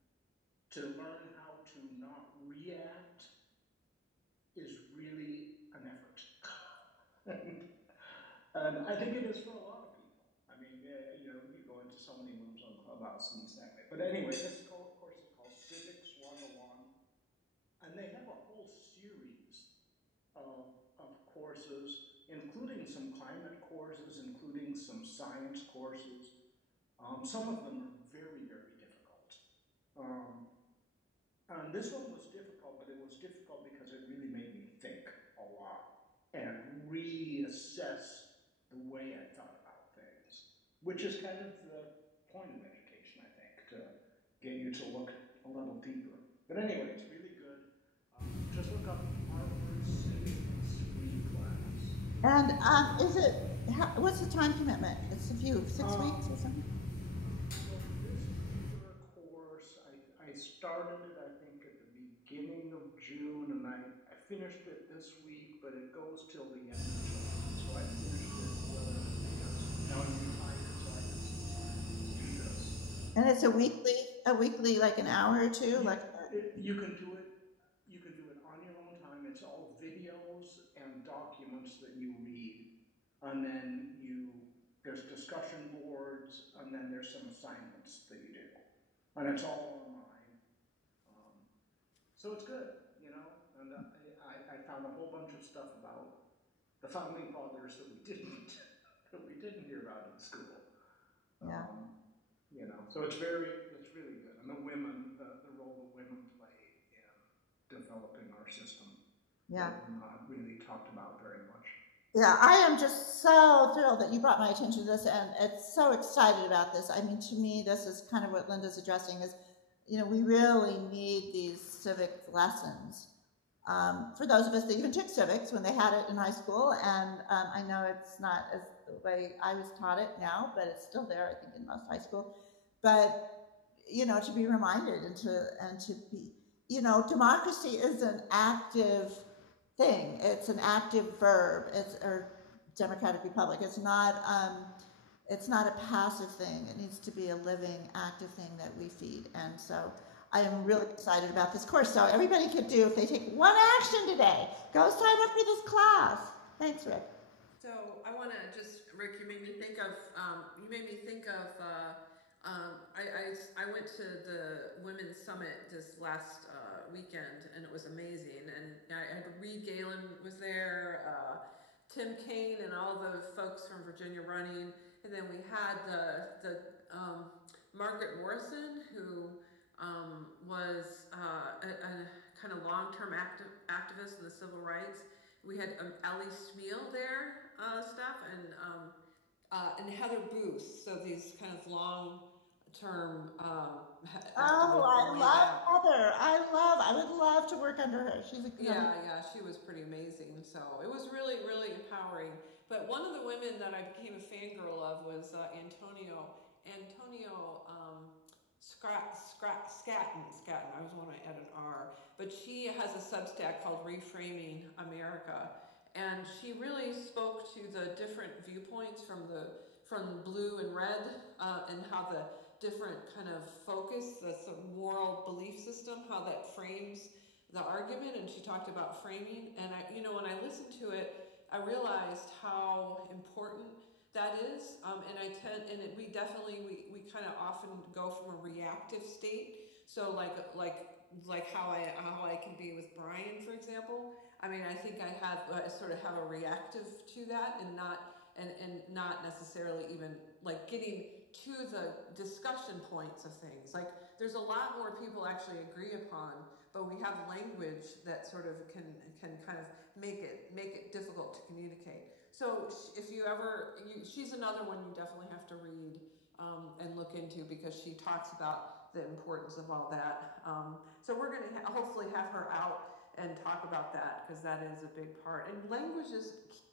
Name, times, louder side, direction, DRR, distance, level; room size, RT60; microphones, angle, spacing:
voice 1, 0.7-3.3 4.5-5.5 5.7-7.6 7.9-10.1 10.5-16.9 17.8-19.6 20.3-20.7 21.0-22.0 22.3-26.3 27.0-29.2 29.9-30.4 31.5-35.8 36.3-38.2 38.7-40.4 40.8-41.9 42.3-43.9 44.4-45.1 45.4-46.2 46.5-47.6 48.1-51.9 52.4-53.2 55.8-56.3 57.6-71.9 72.2-73.7 75.7-77.3 77.9-82.6 83.2-84.4 84.8-88.6 89.1-90.3 91.1-91.4 92.2-92.7 93.0-96.1 96.8-101.0 101.4-101.9 102.5-107.1 107.7-108.9 109.5-111.7, equal, 15° left, -2 dB, 1.3 m, -47 dB
sound 1, 48.2-58.7, left 1 dB, 45° left, 1.3 m, -39 dB
voice 2, 52.2-53.4 53.7-56.1 73.2-76.3 101.4-101.7 109.5-109.7 112.1-119.3 119.9-123.0 123.6-128.6 128.9-132.2 132.8-133.1 133.9-136.3 136.7-139.2 139.8-142.3 142.8-144.7 145.3-156.3 156.6-157.0 194.4-198.9, left 6 dB, 85° left, 9 dB, 0.3 m, -30 dB
sound 2, 66.7-73.1, left 1 dB, 15° right, 2.5 m, -40 dB
voice 3, 157.6-162.0 162.4-177.3 177.7-179.5 179.8-188.9 189.5-192.2 192.7-195.6 198.6-206.3 206.6-208.1 208.6-219.5 219.9-231.2 231.5-233.7 234.1-240.7 241.1-248.0 248.4-251.1 251.3-256.4 256.7-262.0 262.3-266.0 266.4-268.6 268.9-276.6, left 3 dB, 65° left, 5 dB, 0.8 m, -42 dB
12.5 x 4.5 x 4.0 m, 1.0 s
head